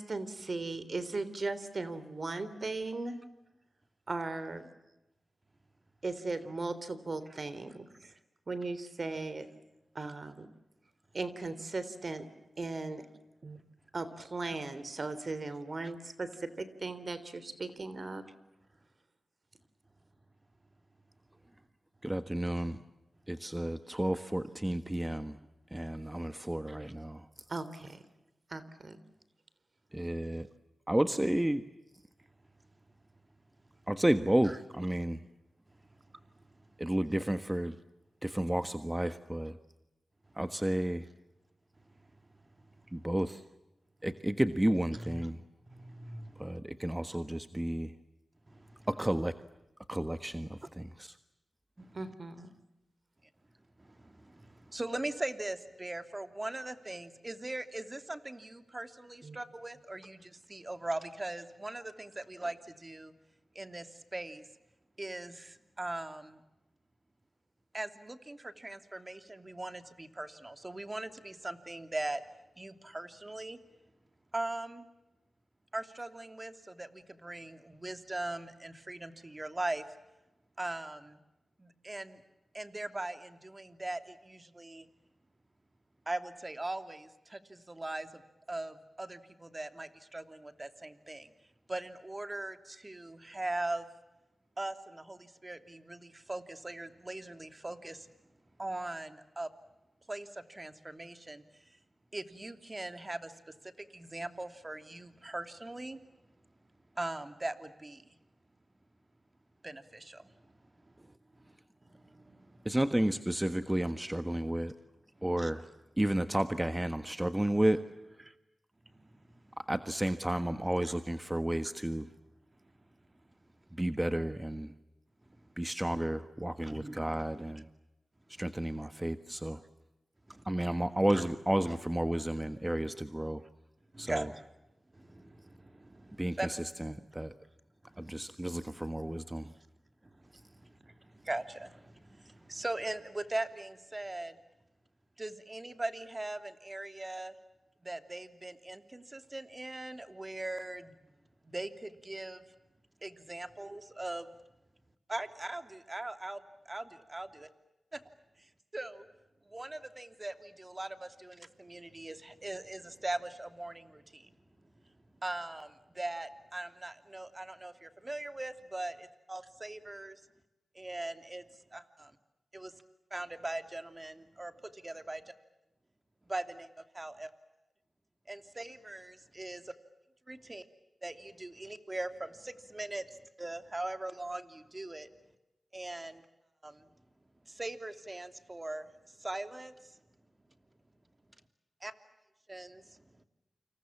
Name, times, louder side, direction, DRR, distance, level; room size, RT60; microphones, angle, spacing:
voice 1, 0.0-3.2 4.1-4.7 6.0-8.1 8.5-9.5 9.9-10.5 11.1-12.2 12.6-13.1 13.4-13.6 13.9-18.2 27.5-28.0 28.5-29.0 51.9-52.5 59.2-59.4, right 3 dB, 55° right, 13 dB, 3.4 m, -38 dB
voice 2, 22.0-22.8 23.3-25.4 25.7-27.4 29.9-30.5 30.9-31.7 33.9-35.2 36.8-37.8 38.2-39.6 40.3-41.1 42.9-43.4 44.0-45.4 46.4-47.9 48.9-49.4 49.9-51.2 112.6-114.7 115.2-115.7 116.0-117.9 119.6-122.1 123.7-124.7 125.6-127.7 128.3-129.6 130.4-133.4 134.0-134.3 136.2-137.3 138.0-139.5, right 1 dB, 15° right, 10 dB, 1.4 m, -32 dB
voice 3, 35.8-36.4 42.8-42.9 45.0-45.1 45.7-46.5 48.5-48.9 51.8-52.0 53.8-63.1 63.5-64.5 65.0-66.4 67.7-72.2 72.6-73.6 74.3-74.9 75.7-79.8 80.6-81.2 81.6-82.2 82.5-84.9 86.1-88.2 88.5-91.3 91.7-93.9 94.6-98.1 98.6-99.5 100.1-101.4 102.1-106.0 106.9-108.2 109.6-110.6 110.9-111.6 111.8-112.7 115.4-115.5 118.2-118.3 118.9-119.6 120.8-120.9 123.3-123.4 125.2-125.5 126.6-127.0 130.3-130.4 131.1-131.2 133.9-134.4 134.9-136.5 137.8-138.3 140.0-144.4 145.2-147.3 147.8-150.9 151.4-152.5 153.0-154.3 155.1-157.5 157.9-158.0 158.7-159.1 159.5-164.4 164.8-170.2 170.7-171.4 171.7-172.1 172.5-172.8 173.1-175.2 176.3-176.7 176.9-177.3 178.3-179.7 180.3-180.7 181.0-185.1 185.7-186.2 186.6-186.9 187.5-190.0 191.8-191.9 192.5-193.2, right 2 dB, 30° right, 9 dB, 2.9 m, -41 dB
29.0 x 27.5 x 7.3 m, 0.98 s
cardioid pair, 45°, 0 cm